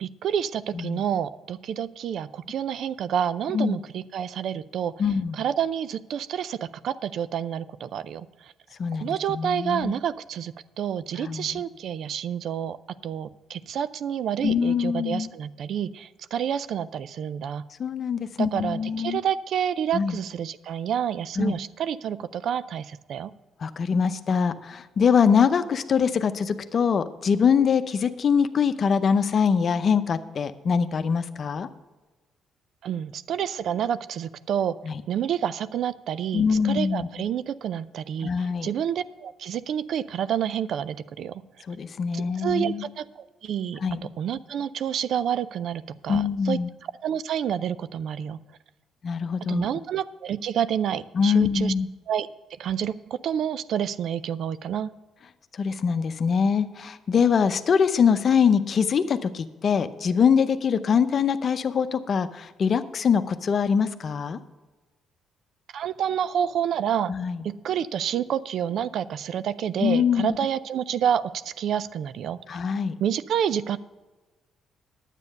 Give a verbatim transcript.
びっくりした時のドキドキや呼吸の変化が何度もうん、繰り返されると、うん、体にずっとストレスがかかった状態になることがあるよ。こそうなんですの状態がね。長く続くと、自律はい。神経や心臓、あと血圧に悪うい影響が出やすん、くなったり、疲れやすくなったりするんだ。そうなんですだからできるね。だけリラックスはい、する時間や休みをはい、しっかりとることが大切だよ。わかりました。では、長くストレスが続くと、自分で気づきにくい体のサインや変化って何かありますか？うん、ストレスが長く続くと、はい。眠りが浅くなったうり、疲れがん、取れにくくなったり、はい、自分でも気づきにくい体の変化が出てくるよ。そうです頭痛やね。肩こり、はい。あとお腹の調子が悪くなるとうか、そういったん、体のサインが出ることもあるよ。なるほど。あとなんとなくやる気が出ない、う集中しん。ないって感じることもストレスの影響が多いかな。ストレスなんですね。では、ストレスの際に気づいた時って、自分でできる簡単な対処法とか、リラックスのコツはありますか？簡単な方法なら、はい。ゆっくりと深呼吸を何回かするだけうで、ん。体や気持ちが落ち着きやすくなるよ。はい。短い時間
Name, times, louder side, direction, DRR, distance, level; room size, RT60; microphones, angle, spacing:
voice 1, 0.0-4.9 5.4-8.5 9.0-12.8 13.0-17.7 18.4-23.3 32.8-34.8 35.1-41.4 42.1-43.8 44.2-46.6 47.0-48.4 49.5-51.7 52.1-52.3 52.6-54.9 65.7-67.1 67.4-72.4 73.0-73.8, right 9 dB, 65° right, 16 dB, 0.4 m, -28 dB
voice 2, 5.0-5.4 8.8-10.0 11.2-11.6 14.4-15.3 17.8-19.2 19.9-20.2 21.4-21.6 23.6-31.7 34.8-35.0 36.3-37.1 38.2-38.7 41.7-42.9 43.8-44.1 46.1-46.7 49.0-49.7 51.1-51.9 55.5-64.4 67.1-67.4 69.8-70.4 72.5-72.9, left 6 dB, 50° left, 11 dB, 0.7 m, -23 dB
9.8 x 8.3 x 6.4 m, 1.2 s
supercardioid pair, 60°, 0 cm